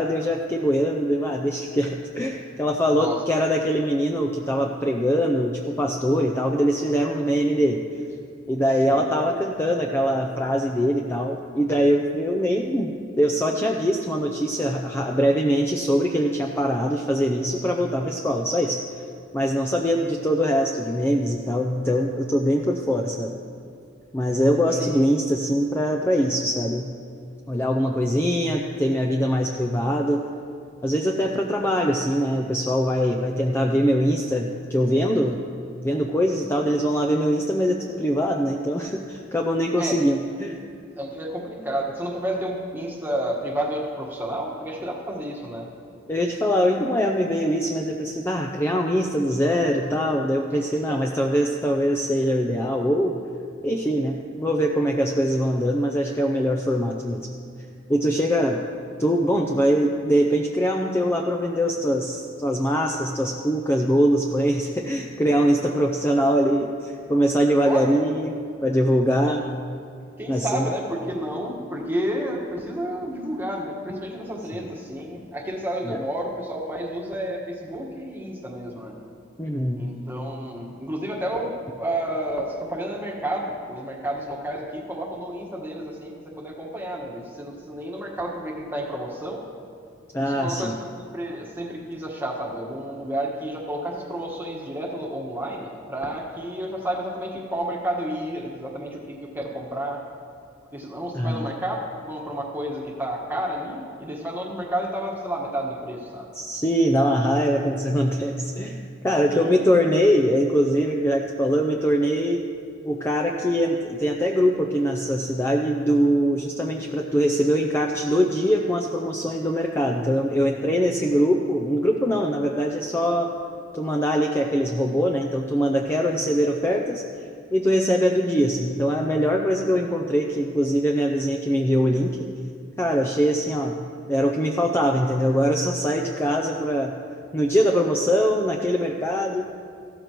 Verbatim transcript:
Eu já fiquei boiando, ah, deixa quieto. Que ela falou que era daquele menino que tava pregando, tipo pastor e tal, que eles fizeram um meme dele. E daí ela tava cantando aquela frase dele e tal. E daí eu, eu nem... Eu só tinha visto uma notícia brevemente sobre que ele tinha parado de fazer isso para voltar pra escola, só isso. Mas não sabia de todo o resto, de memes e tal. Então eu tô bem por fora, sabe? Mas eu gosto do Insta, assim, pra, pra isso, sabe? Olhar alguma coisinha, ter minha vida mais privada, às vezes até para trabalho, assim, né? O pessoal vai, vai tentar ver meu Insta, que eu vendo, vendo coisas e tal, eles vão lá ver meu Insta, mas é tudo privado, né? Então, acabam nem conseguindo. É, é complicado. Você não conversa ter um Insta privado e outro profissional? Porque acho que dá pra fazer isso, né? Eu ia te falar, hoje de manhã me veio isso, mas eu pensei, ah, criar um Insta do zero e tal, daí eu pensei, não, mas talvez, talvez seja o ideal, ou... Enfim, né? Vou ver como é que as coisas vão andando, mas acho que é o melhor formato mesmo. E tu chega... Tu, bom, tu vai, de repente, criar um teu lá para vender as tuas, tuas massas, tuas cucas, bolos, pães. Criar um Insta profissional ali. Começar devagarinho, para divulgar. Quem assim. Sabe, né? Por que não? Porque precisa divulgar, né? Principalmente nessas redes, assim. Aqui nessa área que eu moro, o pessoal mais usa é Facebook e Insta mesmo, né? Uhum. Então, inclusive até o, as propagandas do mercado, os mercados locais aqui colocam no Insta deles, assim, pra você poder acompanhar, né? Você não precisa nem ir no mercado pra ver que está em promoção. Ah, sim. Sempre, sempre quis achar, sabe, algum lugar que já colocasse as promoções direto no online, para que eu já saiba exatamente em qual mercado ir, exatamente o que, que eu quero comprar. Porque senão você ah. vai no mercado, compra uma coisa que tá cara ali, e daí você vai no outro mercado e tava, sei lá, metade do preço, sabe? Sim, dá uma raiva quando isso acontece. Cara, que eu me tornei, inclusive, já que tu falou, eu me tornei o cara que tem até grupo aqui nessa cidade do, justamente para tu receber o encarte do dia com as promoções do mercado. Então eu, eu entrei nesse grupo, um grupo não, na verdade é só tu mandar ali, que é aqueles robôs, né? Então tu manda quero receber ofertas e tu recebe a do dia, assim. Então é a melhor coisa que eu encontrei, que inclusive a minha vizinha que me enviou o link, cara, achei assim, ó, era o que me faltava, entendeu? Agora eu só saio de casa para... no dia da promoção, naquele mercado,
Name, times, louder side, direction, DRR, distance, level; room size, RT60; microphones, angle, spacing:
voice 1, 0.0-7.8 8.5-18.8 19.3-23.3 24.1-26.9 27.5-30.2 30.8-35.4 35.8-40.6 46.1-53.2 53.6-57.3 57.9-58.6 59.0-69.4 70.3-70.6 74.5-74.6 75.8-76.0 79.4-79.9 90.1-90.7 101.1-101.4 106.3-108.8 109.0-112.5 112.8-123.3 123.7-127.0 127.5-132.3 132.8-133.8 134.1-136.9 137.3-139.4, equal, 15° left, 1 dB, 0.5 m, -22 dB
voice 2, 41.0-45.7 50.5-50.6 50.9-51.0 67.6-67.8 69.3-69.4 70.2-78.9 79.8-89.4 90.2-90.7 91.1-100.0 100.7-101.8 102.1-106.3 109.3-109.6, right 1 dB, 10° right, -1 dB, 1.4 m, -31 dB
15.0 x 13.0 x 3.0 m, 2.4 s
head